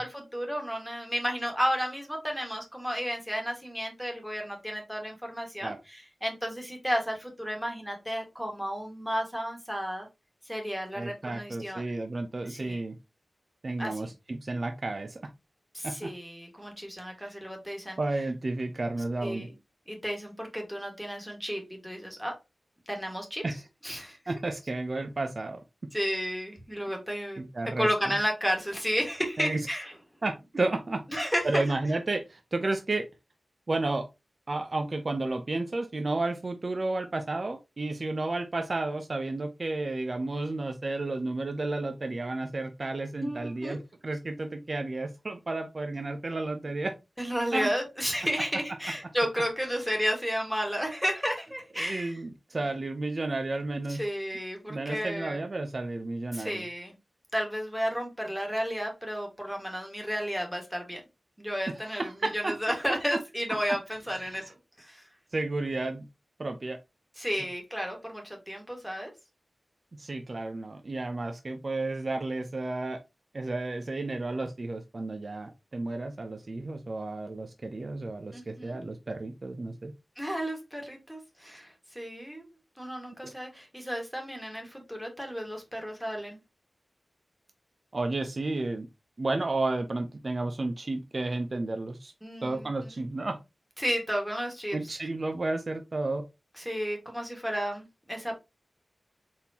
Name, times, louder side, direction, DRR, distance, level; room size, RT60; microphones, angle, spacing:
voice 1, 0.0-10.1 10.5-11.8 12.5-12.8 13.8-14.1 15.7-18.0 19.2-19.5 19.9-22.3 22.9-23.4 23.8-24.2 25.9-27.5 27.8-29.9 31.1-31.6 43.2-43.8 47.2-52.1 53.9-55.4 56.3-56.9 57.3-61.0 61.4-64.5 64.8-65.0 67.2-69.1 78.3-78.8 80.2-82.5 82.8-86.4 92.2-93.0 93.8-94.8 96.6-98.3, equal, ahead, 2 dB, 1.7 m, -32 dB
voice 2, 10.9-13.0 13.6-15.2 15.8-16.1 17.2-17.4 18.0-19.5 23.4-23.6 24.3-25.6 27.4-28.2 29.4-29.7 30.2-31.0 31.4-33.1 33.7-34.1 34.5-46.9 47.5-47.7 51.8-54.0 54.7-56.7 61.7-63.2 64.1-64.5 65.3-66.1 66.4-66.8 69.9-73.0 73.3-79.9 83.2-83.3 87.9-88.9 89.2-92.1 92.4-93.4 94.7-96.2, right 2 dB, 55° right, 6 dB, 0.6 m, -32 dB
4.3 x 3.7 x 2.9 m, 0.24 s
wide cardioid pair, 65°, 0 cm